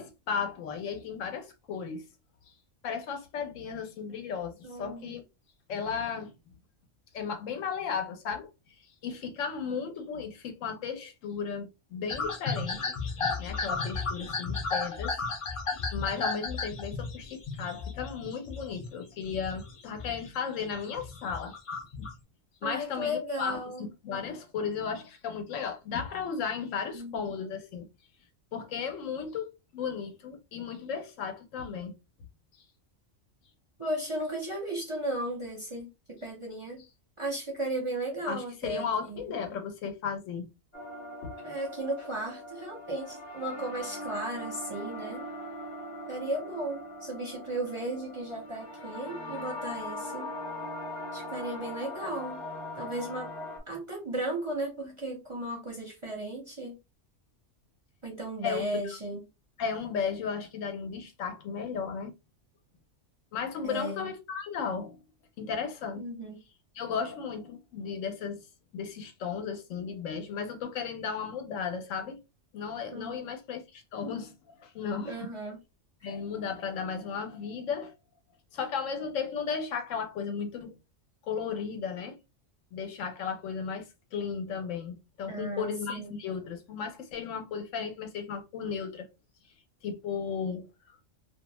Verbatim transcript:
espátula e aí tem várias cores. Parece umas pedrinhas assim brilhosas, hum. só que ela é bem maleável, sabe? E fica muito bonito, fica uma textura bem diferente, né? Aquela textura assim de pedras, mas ao mesmo tempo bem sofisticado, fica muito bonito. Eu queria, tava querendo fazer na minha sala, mas Ai, também no quarto, assim, com várias cores, eu acho que fica muito legal. Dá pra usar em vários cômodos, assim, porque é muito bonito e muito versátil também. Poxa, eu nunca tinha visto não desse de pedrinha. Acho que ficaria bem legal. Acho que seria uma ótima ideia pra você fazer. É, aqui no quarto, realmente, uma cor mais clara, assim, né? Ficaria bom. Substituir o verde que já tá aqui e botar esse. Acho que ficaria bem legal. Talvez uma... até branco, né? Porque como é uma coisa diferente. Ou então um bege. É, um bege eu acho que daria um destaque melhor, né? Mas o branco é. também fica legal. Fica interessante. Uhum. Eu gosto muito de, dessas, desses tons, assim, de bege, mas eu tô querendo dar uma mudada, sabe? Não, não ir mais pra esses tons, não. Uhum. Querendo mudar pra dar mais uma vida, só que ao mesmo tempo não deixar aquela coisa muito colorida, né? Deixar aquela coisa mais clean também. Então, com ah, cores sim. mais neutras. Por mais que seja uma cor diferente, mas seja uma cor neutra. Tipo,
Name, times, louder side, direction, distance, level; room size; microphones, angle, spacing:
voice 1, 0.0-2.0 2.8-5.2 5.7-6.3 7.1-8.5 9.0-13.1 13.4-15.2 15.9-21.6 22.0-22.1 22.6-27.9 28.5-31.9 38.3-40.5 41.2-41.3 58.4-58.6 59.6-62.1 63.3-65.0 65.4-66.0 66.7-68.5 68.7-72.2 72.5-75.3 76.0-77.9 78.5-80.8 81.2-82.2 82.7-89.1 89.8-91.0, left 6 dB, 80° left, 1.0 m, -35 dB
voice 2, 4.6-5.2 22.6-23.9 26.9-27.3 33.8-35.9 36.2-36.8 37.2-38.8 39.1-39.2 41.4-45.2 46.1-50.3 51.1-52.4 52.8-53.3 53.7-56.8 58.0-59.2 63.6-64.1 66.0-66.4 72.9-73.3 75.0-75.6 85.3-86.1, right 1 dB, 35° right, 0.6 m, -35 dB
sound 1, 12.1-18.9 19.2-20.3 20.6-22.1, left 4 dB, 55° left, 0.3 m, -34 dB
sound 2, 40.7-53.6, left 1 dB, 40° left, 0.8 m, -40 dB
2.4 x 2.2 x 2.9 m
omnidirectional pair, 1.3 m